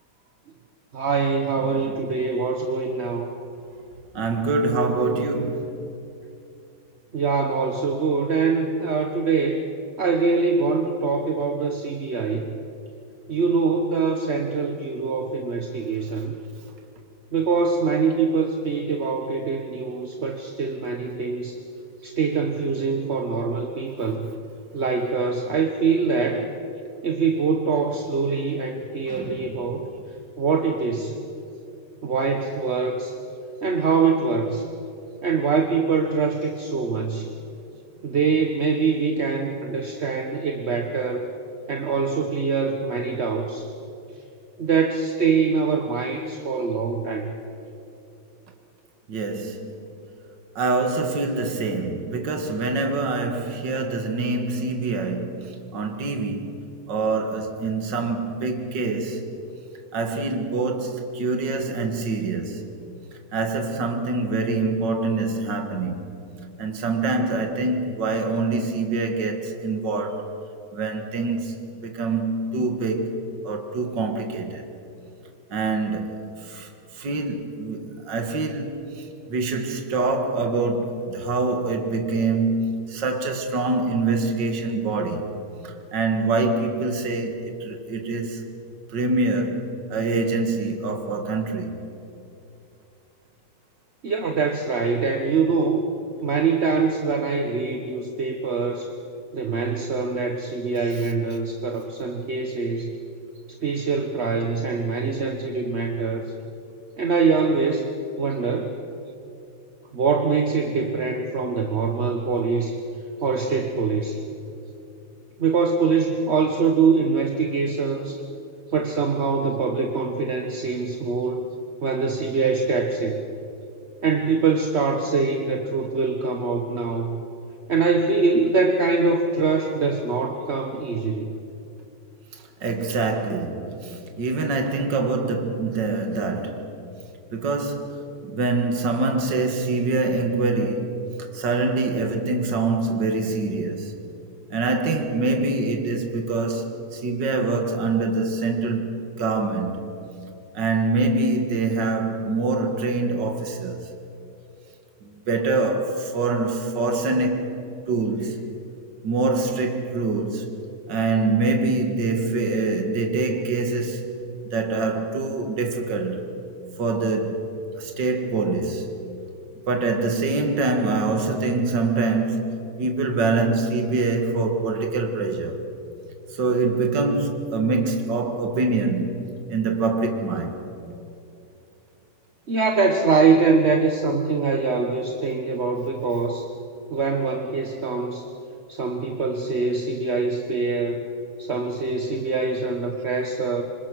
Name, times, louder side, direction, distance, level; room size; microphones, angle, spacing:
voice 1, 0.9-3.3 7.1-9.7 10.0-12.5 13.3-16.3 17.3-21.6 22.0-24.3 24.7-26.5 27.0-29.9 30.4-31.2 32.0-33.1 33.6-34.7 35.2-37.3 38.0-41.3 41.7-43.7 44.6-47.3 94.0-95.8 96.2-98.9 99.3-102.9 103.6-106.3 107.0-107.9 108.2-108.8 109.9-112.8 113.2-114.2 115.4-118.2 118.7-121.4 121.8-123.2 124.0-127.2 127.7-131.3 182.5-186.4 186.9-188.3 188.7-191.0 191.4-193.6, right 4 dB, 40° right, 1.2 m, -23 dB
voice 2, 4.1-5.7 29.1-29.5 49.1-49.7 50.6-56.5 56.9-59.2 59.9-62.7 63.3-66.0 66.6-70.3 70.7-71.6 71.8-73.2 73.4-74.6 75.5-76.1 76.4-85.3 85.6-88.4 88.9-91.8 132.6-136.8 137.3-141.0 141.3-143.9 144.5-149.8 150.5-153.8 155.0-157.5 157.9-158.4 159.0-160.5 160.9-164.0 164.5-166.3 166.8-167.4 167.8-168.9 169.7-172.5 172.8-175.6 176.3-179.2 179.5-180.6, right 3 dB, 55° right, 2.5 m, -25 dB
26.5 x 26.0 x 6.4 m
omnidirectional pair, 2.4 m